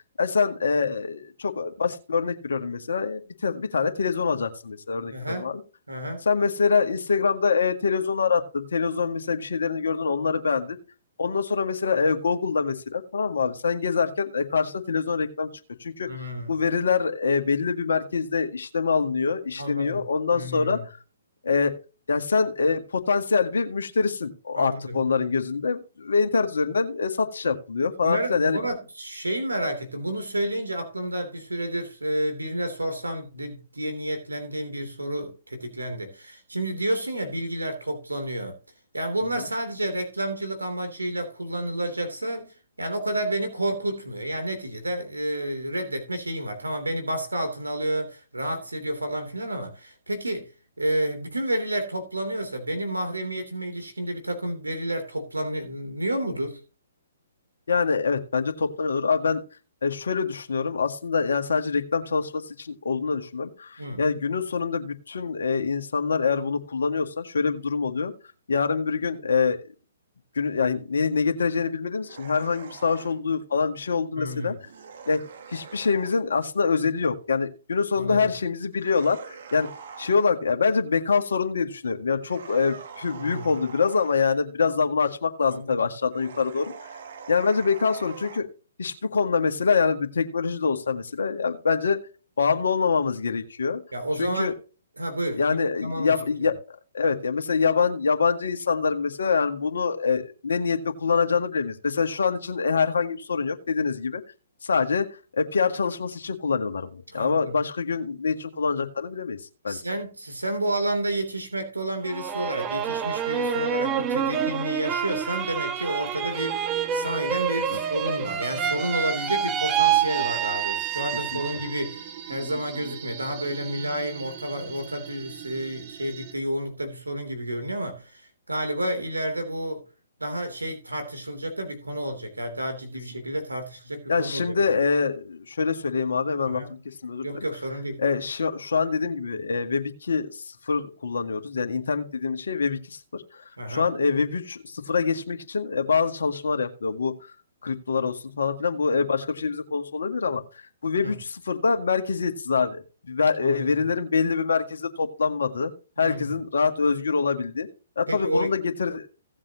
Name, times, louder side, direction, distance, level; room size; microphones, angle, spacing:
voice 1, 0.2-5.6 6.3-10.8 11.2-15.5 15.8-16.1 16.5-20.8 21.4-21.7 22.1-28.6 57.7-59.4 59.8-68.1 68.5-69.6 70.4-74.7 75.1-75.2 75.5-79.7 80.0-86.9 87.3-88.5 88.8-92.0 92.4-93.8 94.2-94.5 95.3-96.6 96.9-104.2 104.6-105.1 105.4-109.4 109.6-109.8 117.7-117.8 121.3-121.4 134.1-137.3 138.0-147.1 147.6-150.4 150.8-155.7 156.0-157.7 158.0-159.1, left 5 dB, 70° left, 1.9 m, -25 dB
voice 2, 5.1-5.5 5.9-6.2 16.1-16.5 19.6-20.0 20.3-20.8 24.5-25.0 28.0-38.6 38.9-50.5 50.8-56.6 63.8-64.0 74.1-74.6 78.0-78.3 83.1-83.5 85.5-85.7 93.9-94.5 95.0-96.1 96.4-96.5 107.1-107.5 109.7-116.6 116.9-128.2 128.5-129.8 130.2-134.7 136.4-136.7 137.2-138.0 143.6-143.9 151.0-151.2 153.4-153.8 156.0-156.3 158.1-158.5, right 1 dB, 90° right, 3.2 m, -30 dB
sound 1, 72.0-73.2 74.6-76.2 78.7-80.4 82.2-84.3 86.1-88.4, right 6 dB, 55° right, 1.8 m, -43 dB
sound 2, 112.1-121.9 122.3-123.0, right 8 dB, 25° right, 1.5 m, -27 dB
sound 3, 116.4-126.3, right 8 dB, 40° right, 1.6 m, -41 dB
17.0 x 7.4 x 2.9 m
figure-of-eight pair, 130°, 0 cm